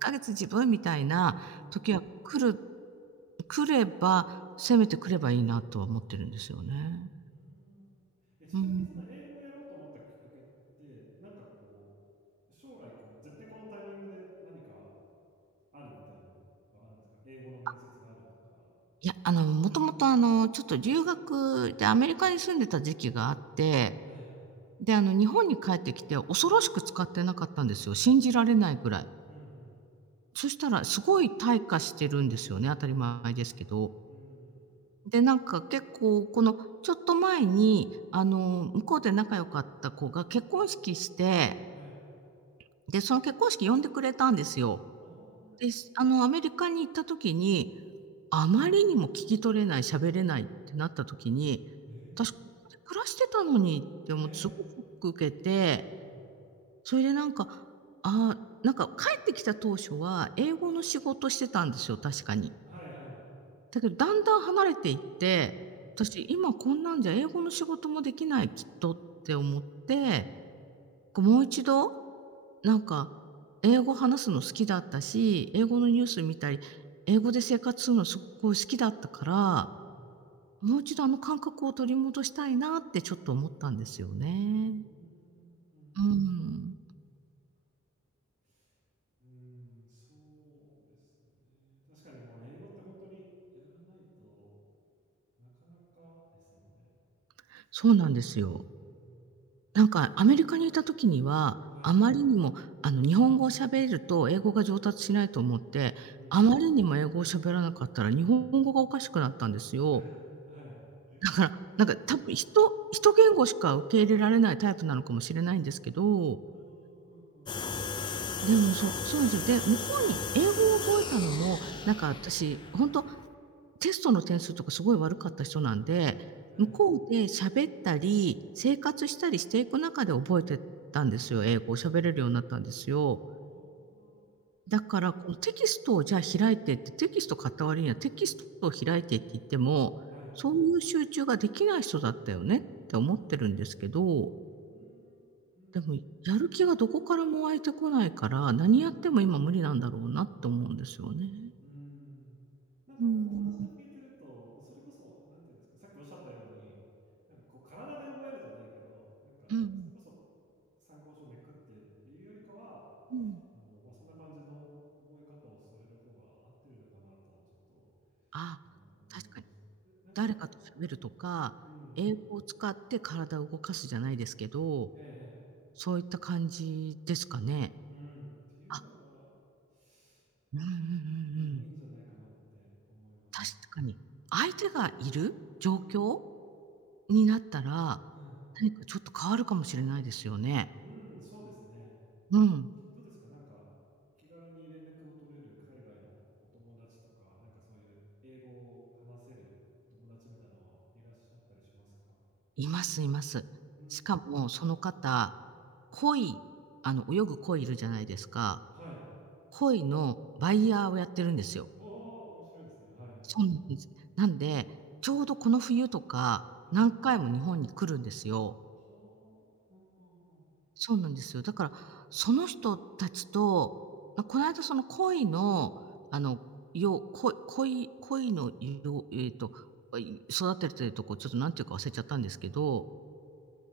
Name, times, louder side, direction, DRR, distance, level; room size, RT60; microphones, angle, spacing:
voice 1, 0.0-1.6 1.8-2.6 3.5-7.1 8.5-8.9 19.0-23.9 24.9-26.7 26.9-29.0 30.4-33.9 35.1-36.5 36.8-37.9 38.1-41.5 42.9-44.8 45.6-47.7 48.3-51.6 52.2-52.3 52.9-54.3 55.0-55.8 56.9-57.6 58.0-58.3 58.6-62.5 63.7-65.5 66.0-68.5 68.8-68.9 69.3-69.6 69.9-70.3 71.1-71.9 72.6-73.1 73.6-76.8 77.1-79.7 80.6-84.8 86.0-86.7 97.5-98.6 99.7-101.5 101.8-110.0 111.2-111.5 111.8-112.7 113.0-116.4 118.4-123.0 123.8-126.1 126.6-130.6 130.9-133.2 134.7-138.3 138.6-139.2 139.5-139.9 140.4-142.6 142.9-144.3 145.7-146.0 146.2-151.5 153.0-153.7 159.5-159.9 163.1-163.4 168.3-168.6 169.1-169.4 170.2-170.3 170.8-171.5 172.0-174.9 175.8-177.7 178.7-178.8 180.5-181.6 183.3-183.9 184.3-185.3 185.6-186.2 187.1-188.0 188.6-190.7 192.3-192.7 202.6-203.4 203.9-205.3 205.9-206.4 206.8-208.6 209.5-211.7 213.4-213.8 214.2-214.6 215.0-216.4 216.7-218.5 220.8-223.7 224.3-225.7 226.1-226.4 226.7-229.5 229.9-232.8, right 7 dB, 80° right, 19 dB, 0.4 m, -28 dB
voice 2, 7.2-10.4 10.8-11.8 12.5-14.9 15.7-16.4 16.7-18.2 18.5-18.7 24.0-24.3 29.2-29.8 34.0-34.9 41.7-41.9 45.0-45.6 51.9-52.6 54.1-54.6 56.0-56.3 62.6-63.2 65.7-65.9 70.5-70.7 79.9-80.1 84.9-86.0 86.9-87.1 88.4-88.7 89.2-93.3 93.5-94.5 95.4-96.9 97.7-97.8 98.8-99.5 101.7-102.0 106.1-106.4 109.9-110.1 110.5-111.3 111.8-111.9 116.5-117.9 126.5-126.7 133.4-134.3 140.1-140.3 144.5-145.3 145.5-145.8 151.6-152.4 152.9-156.8 157.3-159.5 159.8-160.1 160.8-162.8 163.1-164.7 165.0-167.4 167.7-167.9 168.6-169.5 169.8-170.3 171.6-172.0 174.9-175.4 177.9-179.3 179.7-180.3 181.3-183.4 184.1-184.3 185.7-185.9 188.1-188.4 190.8-192.0 192.9-193.7 194.1-196.1 196.5-199.5 199.9-202.2 203.8-204.2 208.7-209.1 211.8-213.3 216.6-216.8 218.7-220.4 224.0-224.2, equal, 35° right, -8 dB, 2.9 m, -52 dB
sound 1, 117.5-123.3, left 5 dB, 20° left, 0.5 m, -36 dB
14.0 x 7.4 x 9.8 m, 2.7 s
head